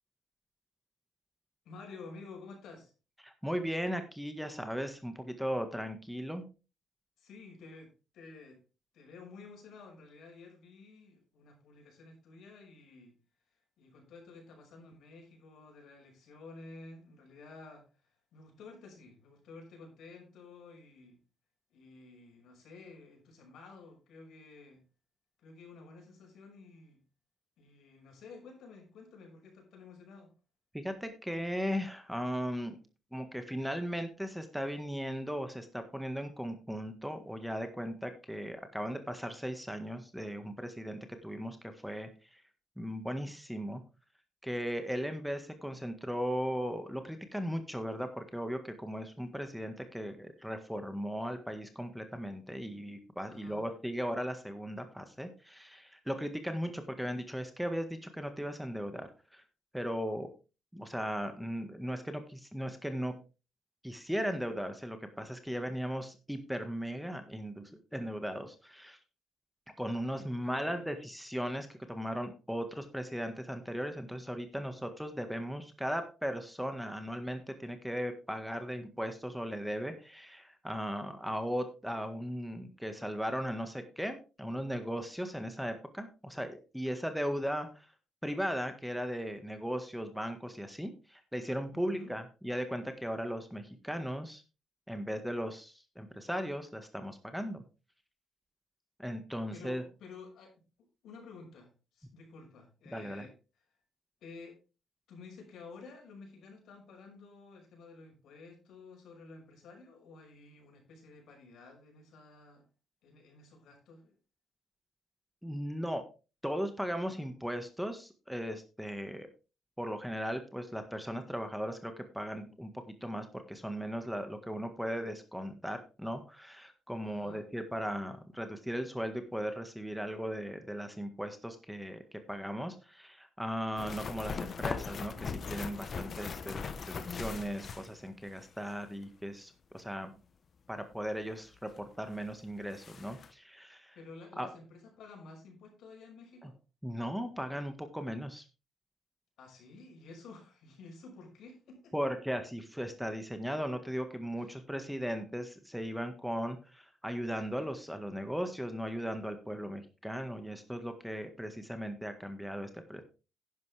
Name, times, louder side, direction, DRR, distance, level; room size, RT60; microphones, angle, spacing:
voice 1, 1.6-2.9 7.2-8.6 8.9-13.1 13.8-21.2 21.7-24.8 25.4-27.0 27.6-30.3 53.3-53.7 70.3-70.8 91.7-92.2 99.5-100.5 101.0-103.3 104.2-104.6 105.1-112.7 113.0-114.1 127.0-127.5 143.9-146.5 149.4-151.9 154.4-154.5, left 4 dB, 75° left, 1 dB, 5.7 m, -52 dB
voice 2, 3.2-6.5 30.7-32.8 33.1-42.4 42.8-43.8 44.4-59.4 59.7-60.3 60.7-63.1 63.8-69.0 69.8-87.9 88.2-94.4 94.9-97.6 99.0-99.8 102.9-103.3 115.4-116.0 116.4-119.3 119.8-140.1 140.7-143.9 144.4-144.5 146.4-146.5 146.8-148.4 151.9-163.0, equal, ahead, 7 dB, 1.7 m, -37 dB
sound 1, 133.8-138.4 138.7-138.8 141.8-141.9 142.2-142.3 142.6-143.3, left 5 dB, 50° left, 1.2 m, -39 dB
11.0 x 10.5 x 3.5 m, 0.32 s
cardioid pair, 90°, 0 cm